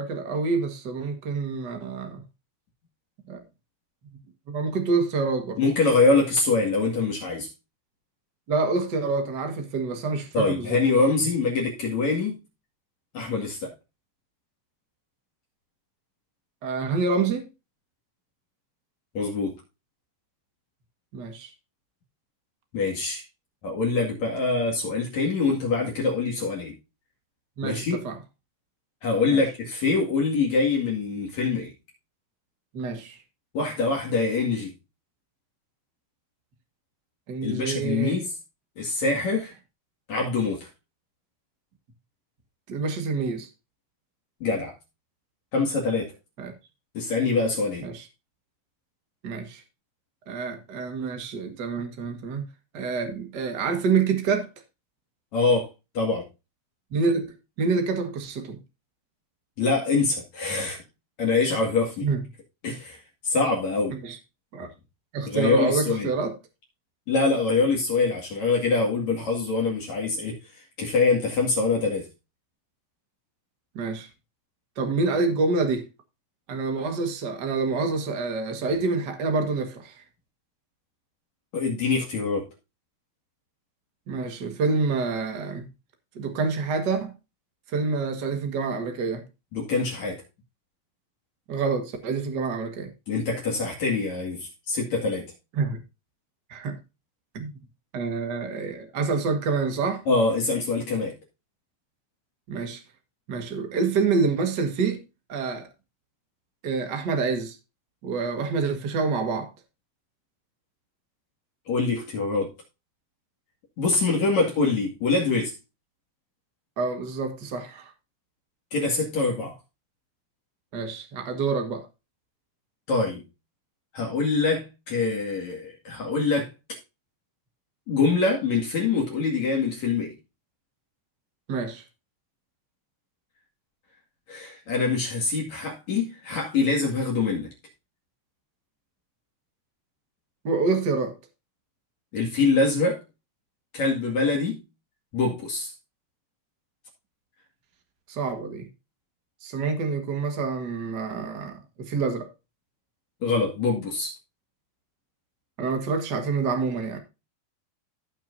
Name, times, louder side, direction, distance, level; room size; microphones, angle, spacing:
voice 1, 0.0-2.2 3.3-3.4 4.5-5.6 8.5-10.8 16.6-17.5 21.1-21.5 27.6-28.2 29.3-29.4 32.7-33.2 37.3-38.2 42.7-43.5 46.4-46.5 47.8-48.1 49.2-49.6 50.3-52.4 52.7-54.5 56.9-57.2 57.6-58.6 62.0-62.2 64.0-64.2 64.5-64.7 65.1-66.3 73.7-74.1 74.8-75.9 76.5-80.0 84.1-85.7 86.1-87.1 87.7-89.2 91.5-92.9 95.5-95.8 96.5-96.8 97.3-97.5 97.9-100.0 102.5-102.8 103.3-105.0 105.3-105.7 106.6-107.6 108.0-109.5 116.8-117.9 120.7-121.9 131.5-131.8 140.4-141.1 148.1-148.7 149.4-152.3 155.6-157.0, right 4 dB, 90° right, 0.9 m, -27 dB
voice 2, 5.6-7.5 10.3-12.4 13.1-13.7 19.1-19.5 22.7-23.2 23.6-26.7 27.6-28.0 29.0-31.7 33.5-34.7 37.4-38.3 38.8-39.5 40.1-40.7 44.4-44.7 45.5-46.1 46.9-47.9 55.3-55.7 55.9-56.3 59.6-60.8 61.2-62.1 62.6-63.0 63.2-64.0 65.3-66.1 67.1-70.4 70.8-72.1 81.5-82.4 89.5-90.2 93.1-95.3 100.1-101.1 111.7-112.5 113.8-115.5 118.7-119.5 122.9-123.2 123.9-126.5 127.9-130.1 134.3-137.5 142.1-143.0 143.7-144.6 145.1-145.7 153.2-154.1, left 3 dB, 50° left, 3.1 m, -24 dB
17.0 x 6.0 x 2.7 m
omnidirectional pair, 4.7 m